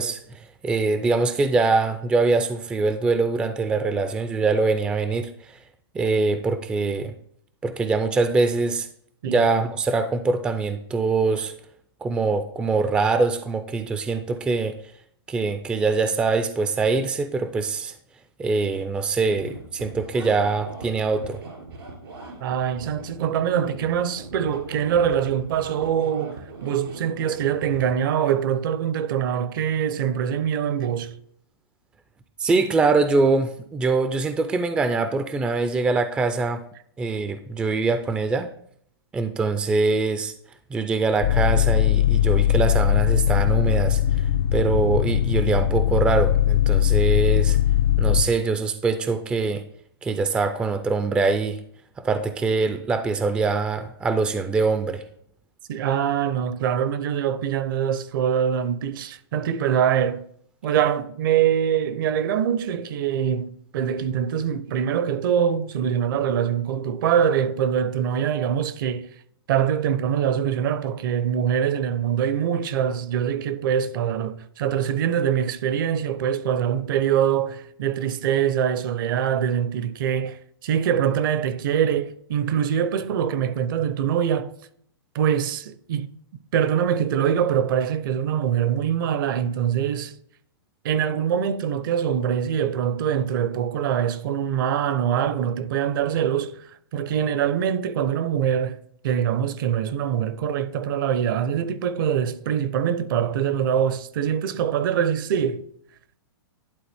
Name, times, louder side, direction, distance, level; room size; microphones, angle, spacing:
voice 1, 0.0-5.6 5.9-7.1 7.6-8.9 9.3-11.5 12.0-14.8 15.3-18.0 18.4-21.4 32.4-36.6 37.0-38.5 39.1-40.3 40.7-47.6 48.0-49.6 50.0-51.6 52.0-55.0, right 4 dB, 10° right, 0.3 m, -23 dB
voice 2, 9.2-9.6 22.4-31.1 55.7-60.2 60.6-69.1 69.5-84.5 85.1-86.1 86.5-90.1 90.8-98.8 99.0-105.6, right 8 dB, 55° right, 0.7 m, -24 dB
sound 1, 19.4-27.9, right 3 dB, 80° right, 3.0 m, -40 dB
sound 2, 41.2-48.2, left 11 dB, 80° left, 0.6 m, -20 dB
11.0 x 3.7 x 3.4 m
hypercardioid pair, 140°, 13 cm